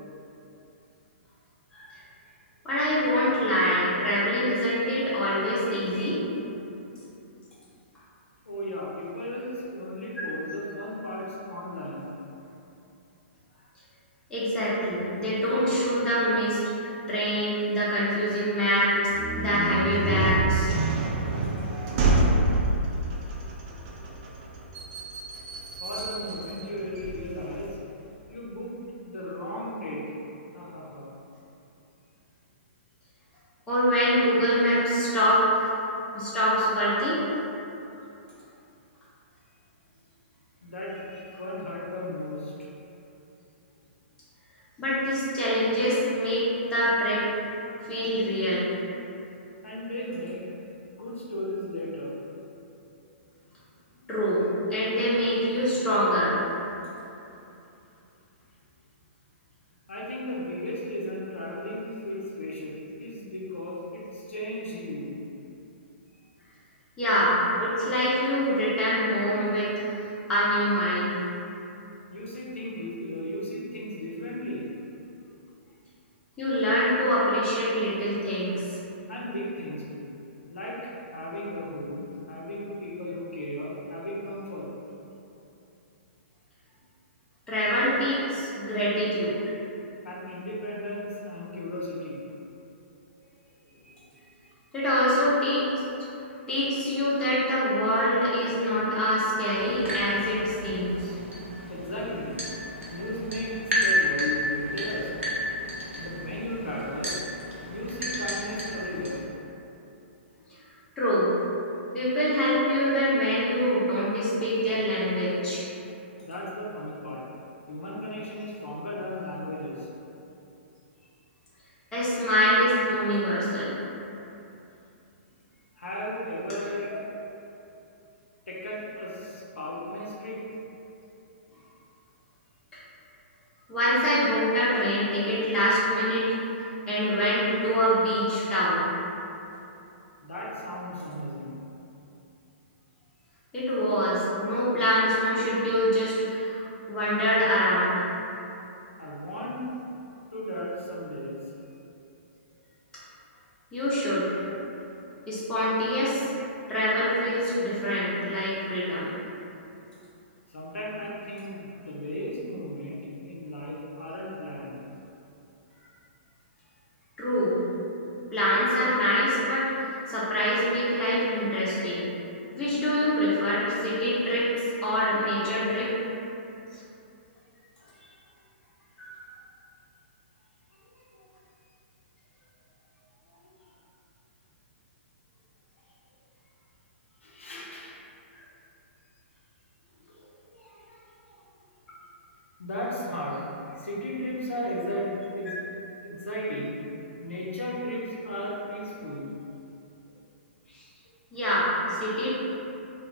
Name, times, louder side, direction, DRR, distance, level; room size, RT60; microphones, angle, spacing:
voice 1, 1.7-2.0 2.6-6.2 10.2-10.3 14.3-18.9 19.3-20.7 33.7-35.4 36.1-37.2 44.8-46.4 46.7-47.3 47.8-48.6 54.1-56.4 67.0-71.2 76.4-78.8 87.5-89.4 94.7-95.6 96.5-101.1 111.0-111.3 111.9-115.6 121.9-123.7 132.7-132.8 133.7-138.9 143.5-148.0 153.7-154.4 155.3-156.3 156.7-159.1 167.2-167.6 168.3-172.1 172.5-174.5 174.8-175.9 176.7-176.8 179.0-179.1 200.7-200.8 201.3-202.3, equal, 10° left, -11 dB, 0.8 m, -25 dB
voice 2, 8.4-12.1 13.5-13.7 25.8-27.8 28.3-30.0 30.5-31.1 40.6-41.1 41.4-42.7 49.6-50.4 50.9-52.1 59.9-65.2 72.1-74.6 79.1-80.1 80.5-84.7 90.0-92.2 93.8-94.3 96.2-96.4 101.7-102.3 102.9-105.1 106.0-107.2 107.6-109.2 110.6-110.8 116.2-117.2 117.7-119.9 125.8-126.9 128.5-130.4 138.3-138.4 140.2-141.6 149.0-149.7 150.3-151.4 160.5-164.8 177.8-177.9 180.9-181.3 187.2-188.0 190.1-191.4 192.6-193.4 193.8-195.6 196.0-196.8 197.2-199.3, left 1 dB, 85° left, -5 dB, 0.5 m, -35 dB
sound 1, 19.1-27.8, right 2 dB, 35° right, 0.4 m, -27 dB
sound 2, 99.5-109.2, equal, 85° right, 0.6 m, -32 dB
2.3 x 2.1 x 3.3 m, 2.8 s
figure-of-eight pair, 120°, 7 cm